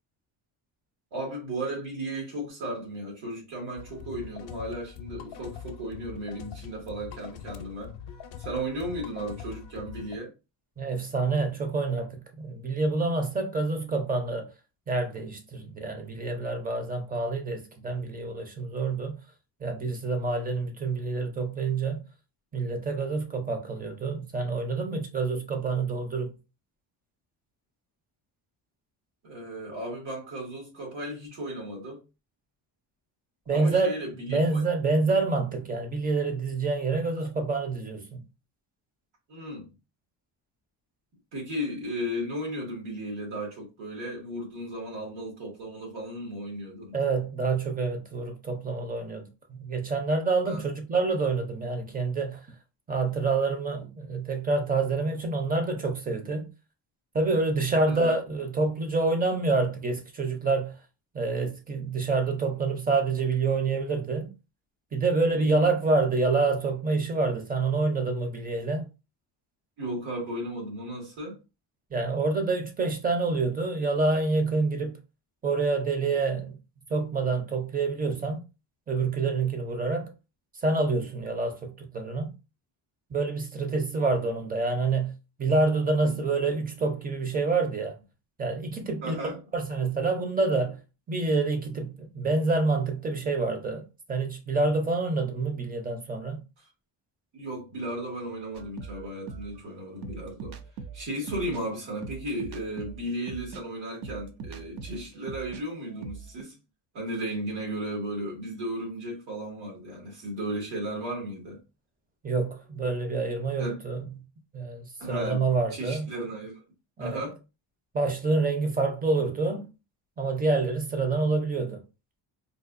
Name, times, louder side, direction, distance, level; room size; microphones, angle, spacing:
voice 1, 1.1-7.9 8.4-10.3 29.2-32.0 33.5-34.4 37.2-37.3 39.3-39.7 41.3-47.0 50.4-50.6 57.8-58.1 65.3-65.7 69.8-71.4 86.0-86.2 89.0-89.4 97.3-100.6 100.9-106.5 106.9-111.6 113.6-113.8 115.0-115.4 115.7-116.6 117.0-117.4, right 1 dB, 75° right, 2.1 m, -35 dB
sound 1, 3.8-10.1, left 9 dB, 65° left, 0.6 m, -43 dB
voice 2, 10.8-14.5 14.9-19.2 19.6-22.0 22.5-26.3 33.5-34.0 34.3-38.2 46.9-52.4 52.9-56.5 57.1-60.8 61.1-64.3 64.9-68.9 71.9-75.0 75.4-76.6 76.9-78.4 78.9-80.1 80.5-82.3 83.1-85.1 85.4-88.0 88.4-89.2 89.5-90.8 91.1-96.4 112.2-114.0 114.5-116.1 117.0-117.2 117.9-119.7 120.2-121.8, right 3 dB, 20° right, 0.5 m, -27 dB
sound 2, 98.5-105.6 105.9-106.4, right 5 dB, 60° right, 0.5 m, -41 dB
3.9 x 2.6 x 2.5 m
cardioid pair, 160°, 46 cm